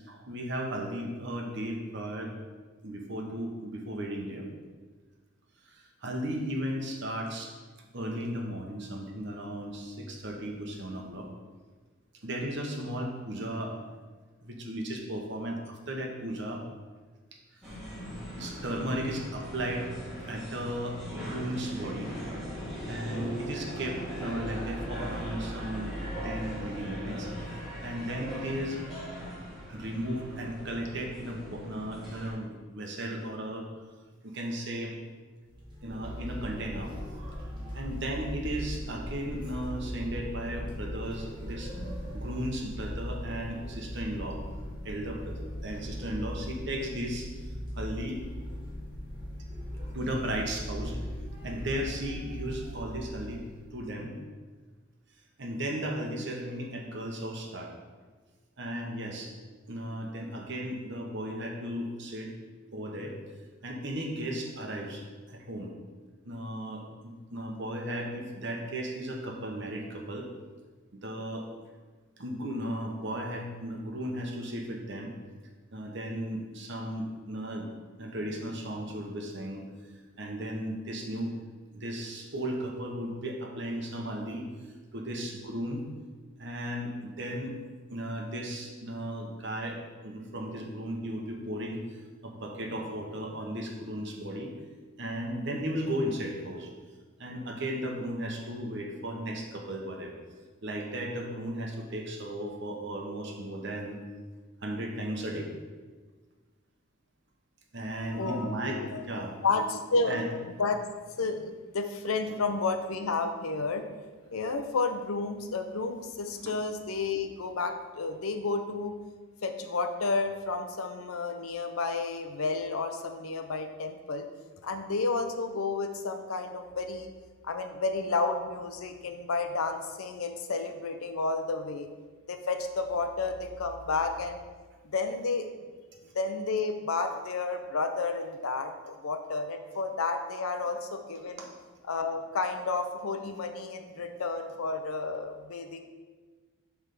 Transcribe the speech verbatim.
We have haldi a day prior before to before wedding day. Haldi event starts early in the morning, something around six thirty to seven o'clock. There is a small puja which which is performed, and after that puja, turmeric is applied at the groom's body, and it is kept uh, like that for around some ten twenty minutes, and then it is removed and collected in a, bo- uh, in a vessel, or a, you can say, in a, in a container, and then it is again uh, sent by brothers, this groom's brother and sister-in-law, elder brother and sister-in-law. She takes this haldi to the bride's house, and there she gives all this haldi to them, and then the haldi ceremony at girl's house start. And yes, uh, then again the boy had to sit over there, and any guest arrives at home. Uh, uh, boy had, if that case is a couple, married couple, the gro- uh, boy had, groom has to sit with them. Uh, then some uh, traditional songs would be sang, and then this new, this old couple would be applying some haldi to this groom, and then uh, this uh, guy from this groom, he would be pouring a bucket of water on this groom's body, and then he will go inside house, and again the groom has to wait for next couple to arrive. Like that, the groom has to take shower for almost more than one hundred times a day. And in Oh, my, yeah, that's the and that's uh, different from what we have here. Here for brooms, uh, broom sisters, they go back. Uh, they go to fetch water from some uh, nearby well or some nearby temple, and they also go with some kind of very, I mean, very loud music, and by dancing and celebrating all the way. They fetch the water, they come back, and then they then they bath their brother in that water, and for that they are also given uh, kind of holy money in return for uh, bathing.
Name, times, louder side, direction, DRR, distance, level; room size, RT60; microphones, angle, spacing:
voice 1, 0.1-2.3 2.8-4.5 5.7-7.5 7.9-11.3 12.2-13.7 14.4-16.6 17.6-17.8 18.4-19.9 20.3-22.1 22.9-25.9 26.2-27.3 27.8-28.8 29.7-33.7 34.2-35.0 35.8-36.9 37.7-41.7 42.1-44.4 44.8-47.3 47.7-48.2 49.9-51.0 51.4-53.4 53.7-54.1 55.4-57.7 58.6-59.3 59.7-62.3 62.7-63.1 63.6-65.7 66.2-70.3 70.9-71.5 72.2-75.1 75.7-77.7 78.0-79.7 80.2-81.3 81.7-84.5 84.9-85.8 86.4-87.5 87.9-91.8 92.2-94.5 95.0-96.7 97.2-100.1 100.6-104.0 104.6-105.5 107.7-109.3 110.1-110.2 112.3-112.4 116.4-116.5 141.4-141.5, right 1 dB, 55° right, 1 dB, 1.0 m, -35 dB
sound 1, 17.6-32.3, equal, ahead, 1.9 m, -39 dB
sound 2, 35.5-53.7, equal, 20° right, 1.5 m, -39 dB
voice 2, 107.9-109.1 109.4-110.8 111.2-113.8 114.3-118.9 119.4-124.3 124.6-127.1 127.4-131.9 132.3-134.4 134.8-135.5 136.1-141.4 141.9-145.8, left 3 dB, 80° left, 7 dB, 0.6 m, -31 dB
7.7 x 3.6 x 5.4 m, 1.4 s
head